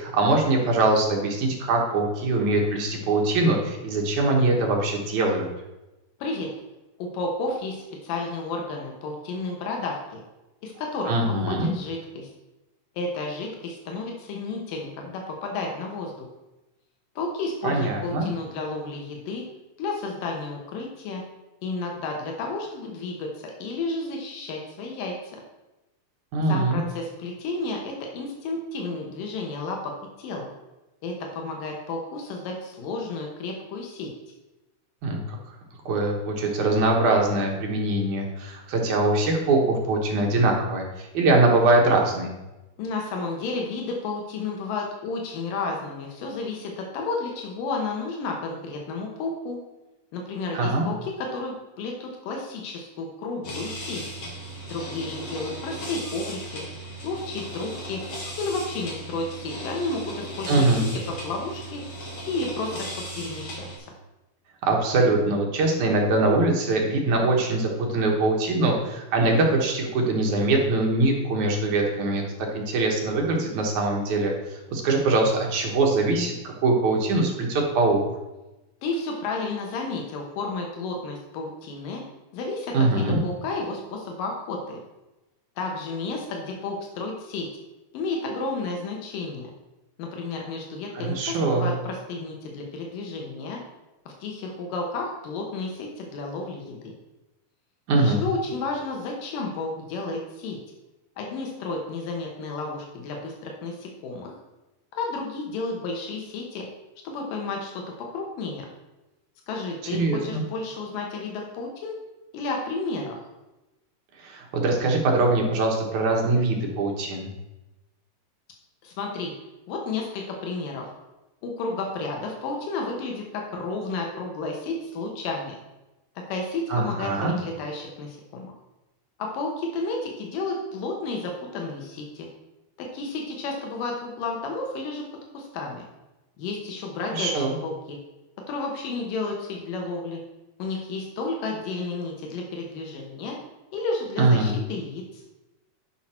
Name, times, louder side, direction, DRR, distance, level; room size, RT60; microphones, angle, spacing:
voice 1, 0.0-5.5 11.1-11.7 17.6-18.3 26.3-26.8 35.0-35.4 35.9-42.3 50.5-50.9 60.5-60.9 64.6-72.2 72.5-78.0 82.7-83.2 90.9-91.7 97.9-98.2 109.9-110.4 114.2-117.3 126.7-127.3 137.1-137.6 144.2-144.5, right 2 dB, 70° right, 0 dB, 2.7 m, -22 dB
voice 2, 6.2-6.5 7.0-10.2 10.6-12.3 13.0-16.1 17.2-19.4 19.8-21.2 21.6-25.4 26.4-30.5 31.0-34.1 42.8-49.6 50.1-54.0 54.7-56.6 57.0-58.1 58.4-61.8 62.3-63.9 78.8-82.0 82.3-84.8 85.6-87.5 87.9-89.5 90.0-93.6 94.1-96.9 97.9-100.6 101.2-104.3 104.9-106.7 107.0-108.7 109.5-112.0 112.3-113.2 118.8-119.3 119.7-120.9 121.4-125.6 126.2-128.5 129.2-132.3 132.8-135.1 135.3-135.8 136.4-138.0 138.5-140.2 140.6-143.4 143.7-145.2, left 3 dB, 85° left, 1 dB, 2.8 m, -32 dB
industrial machine hydraulic, 53.4-63.8, equal, 45° left, 2.3 m, -37 dB
10.5 x 5.8 x 4.3 m, 1.0 s
omnidirectional pair, 3.7 m